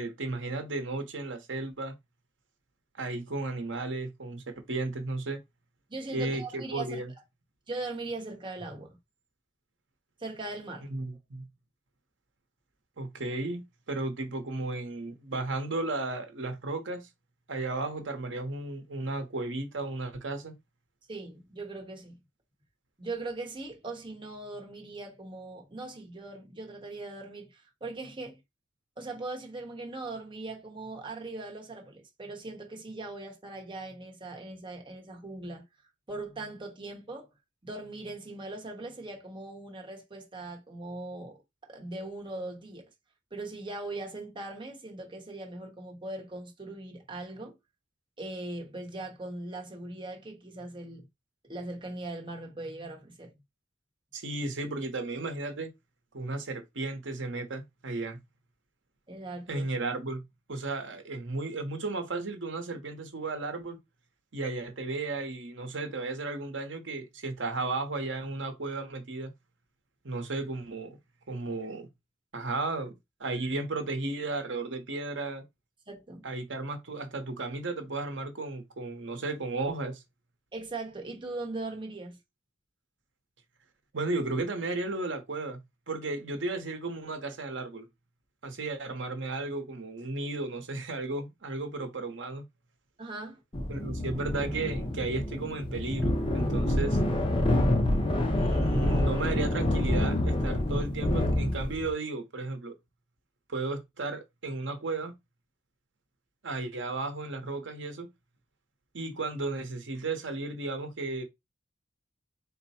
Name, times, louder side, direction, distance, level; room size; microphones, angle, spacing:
voice 1, 0.0-1.9 3.0-5.4 6.1-7.1 10.9-11.5 13.0-17.1 17.5-20.5 54.1-55.7 56.1-58.2 59.5-60.2 60.5-63.8 64.3-69.3 70.0-71.0 71.3-71.9 72.3-72.9 73.2-75.4 76.2-80.0 83.9-85.6 85.9-87.9 88.4-92.4 93.7-97.0 98.2-102.7 103.5-105.1 106.4-108.1 108.9-111.2, right 2 dB, 75° right, 1.0 m, -34 dB
voice 2, 5.9-7.0 7.7-9.0 10.2-10.9 21.1-22.2 23.0-28.4 29.0-35.6 36.1-37.3 37.6-41.4 41.7-42.9 43.3-47.6 48.2-51.0 51.4-53.4 59.1-59.6 75.9-76.3 80.5-82.2 93.0-93.4, right 2 dB, 25° right, 1.0 m, -40 dB
sound 1, 93.5-101.9, left 1 dB, 30° left, 0.8 m, -27 dB
4.1 x 2.2 x 4.2 m
head